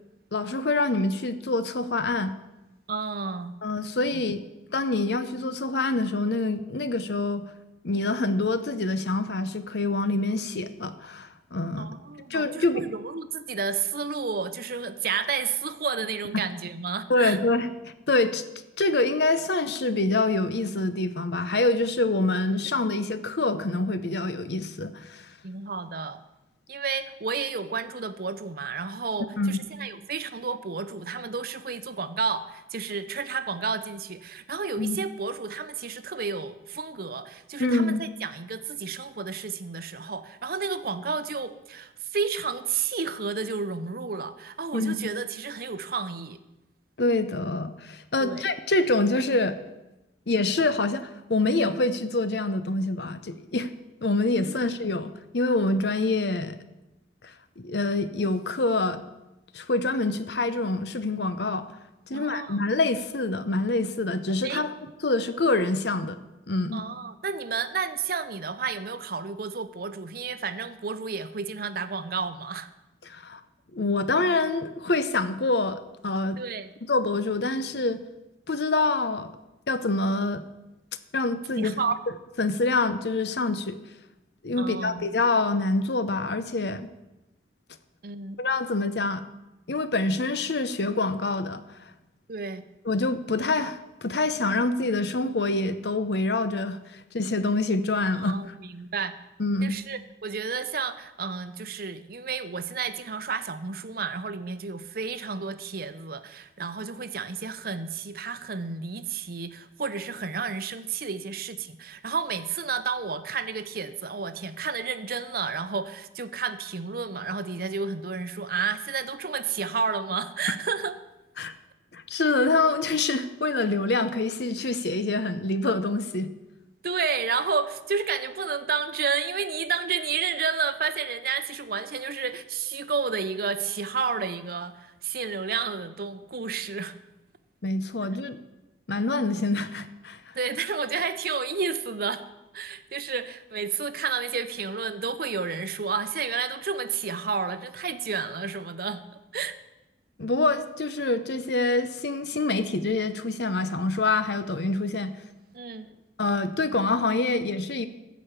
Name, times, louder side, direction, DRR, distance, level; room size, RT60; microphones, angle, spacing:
voice 1, 0.3-2.3 3.6-4.4 4.7-7.4 7.8-11.9 12.3-12.9 17.1-17.7 18.1-18.4 18.8-25.3 29.4-29.6 34.8-35.0 37.6-38.0 44.7-45.0 47.0-49.6 50.3-53.7 54.0-56.6 57.2-59.0 59.5-61.7 62.1-64.7 65.0-66.2 66.5-66.8 73.0-73.4 73.7-76.4 76.9-78.0 78.5-79.3 79.7-80.4 81.1-81.8 82.4-83.8 84.4-86.9 88.4-89.2 89.7-91.6 92.8-98.4 99.4-99.8 121.4-121.5 121.9-126.3 137.6-138.4 138.9-140.2 150.2-155.1 156.2-157.9, left 2 dB, 65° left, 12 dB, 0.8 m, -26 dB
voice 2, 2.9-3.6 4.1-4.2 11.8-17.4 25.4-26.2 26.7-46.4 48.2-48.4 54.5-54.6 62.1-62.6 64.4-64.6 66.7-72.7 76.4-76.7 81.6-82.0 84.6-85.1 88.0-88.4 92.3-92.6 98.1-99.2 99.6-121.0 126.8-137.0 140.3-142.2 142.5-149.0 149.3-149.6 155.5-155.9, right 5 dB, 55° right, 12 dB, 0.7 m, -31 dB
14.5 x 5.2 x 8.1 m, 0.98 s
head